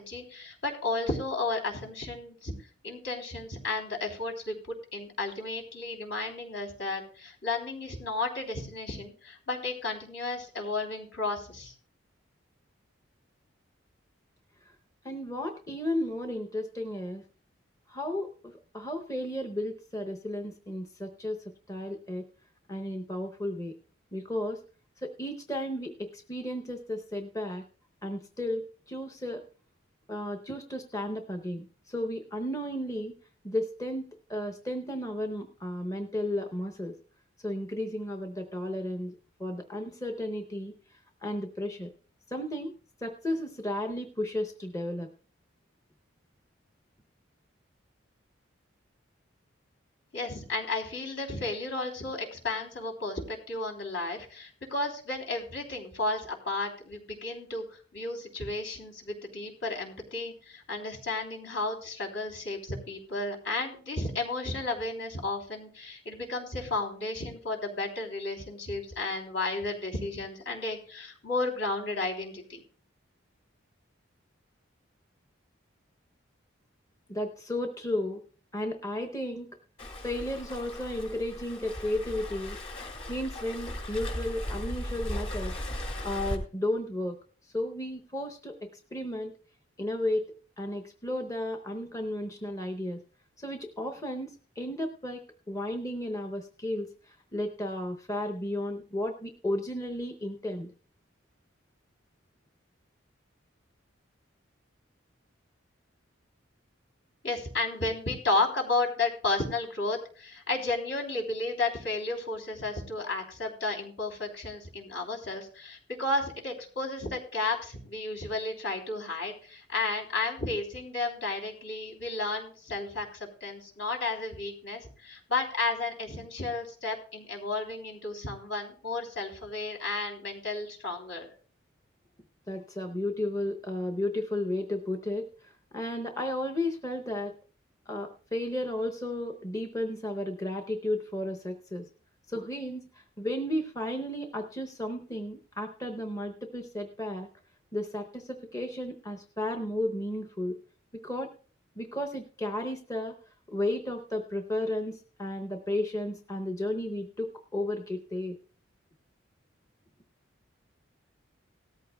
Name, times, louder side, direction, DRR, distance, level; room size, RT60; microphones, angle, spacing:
voice 1, 0.0-2.5 2.8-11.7 50.1-72.6 107.2-131.3, left 2 dB, 70° left, 2 dB, 3.3 m, -33 dB
voice 2, 15.0-17.2 17.9-22.2 22.7-23.7 24.1-24.6 25.0-27.6 28.0-29.4 30.1-33.2 33.4-37.0 37.4-41.9 42.3-42.7 43.0-45.1 77.1-78.2 78.5-79.5 80.0-82.6 83.1-85.5 86.0-87.2 87.4-89.3 89.8-93.0 93.4-100.7 132.5-137.3 137.9-141.9 142.3-147.3 147.7-150.6 150.9-151.3 151.8-153.2 153.5-158.4, left 1 dB, 15° left, 5 dB, 0.7 m, -34 dB
Waves surf, 79.8-86.4, left 1 dB, 30° left, 2.5 m, -37 dB
17.5 x 13.5 x 2.3 m, 0.42 s
head